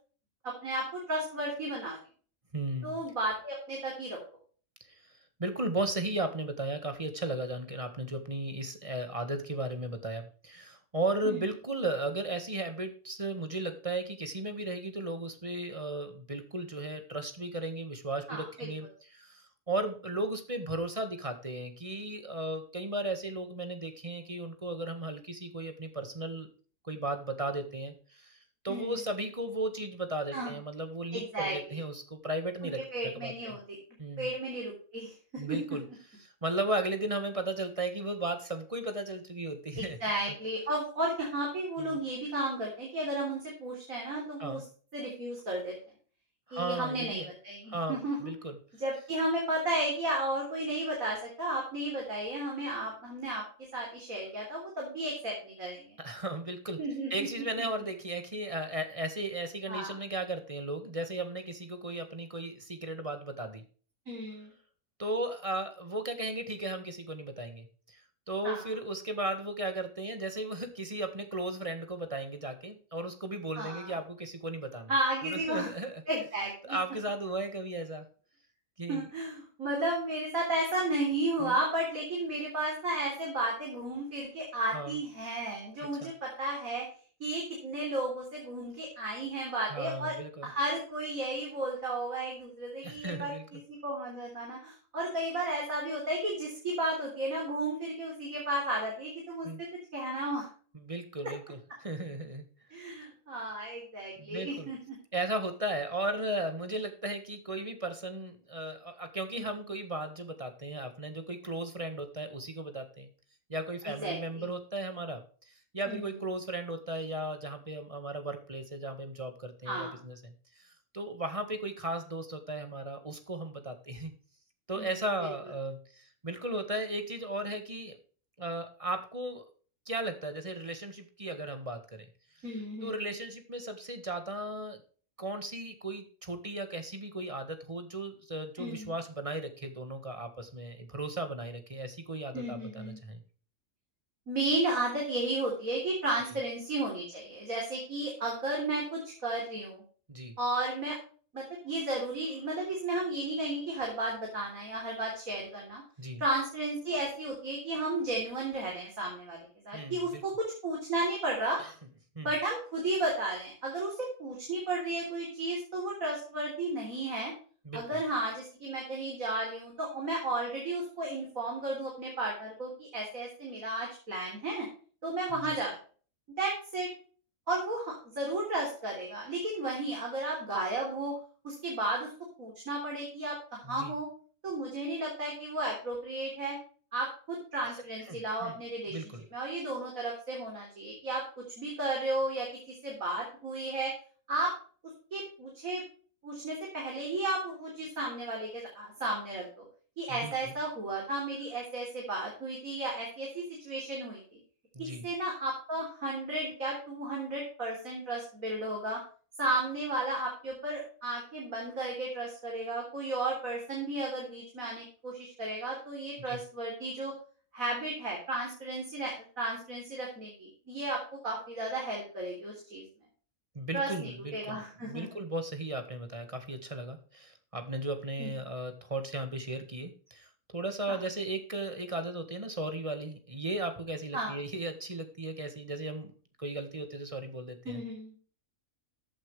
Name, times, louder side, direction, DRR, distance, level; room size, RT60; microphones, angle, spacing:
voice 1, 0.4-2.0 2.8-4.2 11.3-11.4 18.3-18.7 28.7-29.0 30.3-30.5 31.1-31.8 32.6-33.8 34.2-35.1 35.5-35.9 39.8-44.6 44.9-45.7 46.5-48.2 48.8-53.4 53.7-56.0 56.8-57.4 59.7-59.9 64.1-64.5 68.4-68.7 73.6-74.0 74.9-75.7 76.1-76.8 78.9-86.9 87.2-90.2 90.4-93.3 93.8-99.7 99.9-100.5 102.7-105.0 109.4-109.5 113.8-114.4 115.9-116.2 119.7-120.0 124.8-124.9 132.4-133.0 138.6-138.9 142.3-143.0 144.3-149.8 150.4-151.0 151.3-155.8 156.2-159.4 159.7-161.6 162.2-167.3 167.7-174.7 175.0-175.8 176.4-176.9 177.5-181.1 181.4-182.1 182.4-184.1 184.4-186.6 186.9-189.0 189.3-191.2 191.6-193.9 194.3-194.5 195.1-195.8 196.2-199.7 200.0-204.4 204.8-209.0 209.4-217.1 217.5-222.8 223.7-225.1 228.2-228.3 230.9-231.0 234.1-234.4 237.7-238.1, right 2 dB, 75° right, -1 dB, 4.0 m, -33 dB
voice 2, 2.5-3.0 4.9-5.0 5.4-18.9 19.1-26.5 26.8-28.4 28.6-33.6 34.0-34.3 35.4-35.8 36.2-40.0 40.3-40.4 41.8-42.0 44.4-44.6 46.5-47.3 47.7-48.6 56.0-56.8 57.1-63.6 65.0-68.0 68.3-74.9 75.2-76.0 76.7-78.1 78.8-79.1 81.4-81.6 84.7-85.0 85.8-86.1 89.7-90.5 92.8-93.4 99.4-99.6 100.7-102.4 104.2-104.7 105.1-113.1 113.5-124.1 124.7-128.0 128.4-129.4 129.8-132.0 132.8-134.8 135.2-143.2 150.1-150.4 156.0-156.2 159.7-160.2 161.6-161.7 162.1-162.3 167.6-168.0 175.4-175.5 183.6-183.9 187.6-187.7 188.1-188.5 188.9-189.2 200.1-200.5 204.7-205.0 216.3-216.4 223.5-236.1 236.4-237.8, right 2 dB, 25° right, 7 dB, 1.7 m, -36 dB
14.5 x 8.6 x 3.3 m, 0.40 s
omnidirectional pair, 1.4 m